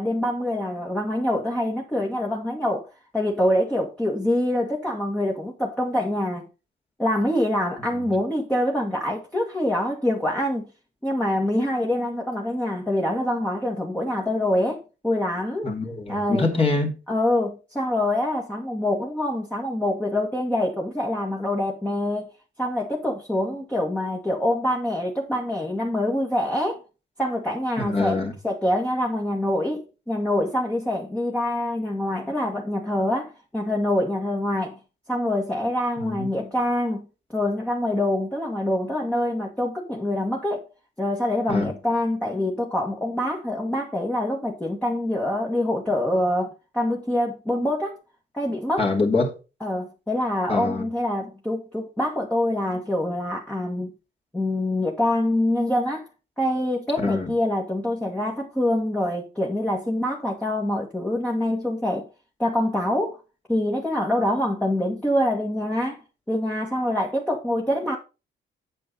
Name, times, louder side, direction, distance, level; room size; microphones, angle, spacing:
voice 1, 0.0-6.4 7.0-10.6 11.0-15.7 16.1-16.5 17.1-22.3 22.6-26.8 27.2-34.8 35.1-37.1 37.3-40.7 41.0-48.0 48.3-48.9 49.6-53.9 54.3-56.1 56.4-62.1 62.4-63.2 63.5-66.0 66.3-68.0, left 1 dB, 5° left, 1.9 m, -25 dB
voice 2, 15.6-16.9 27.8-28.3 36.0-36.3 41.5-41.7 48.8-49.3 50.5-50.9 57.0-57.3, left 3 dB, 30° left, 2.8 m, -24 dB
8.5 x 6.9 x 4.1 m
cardioid pair, 90°, 20 cm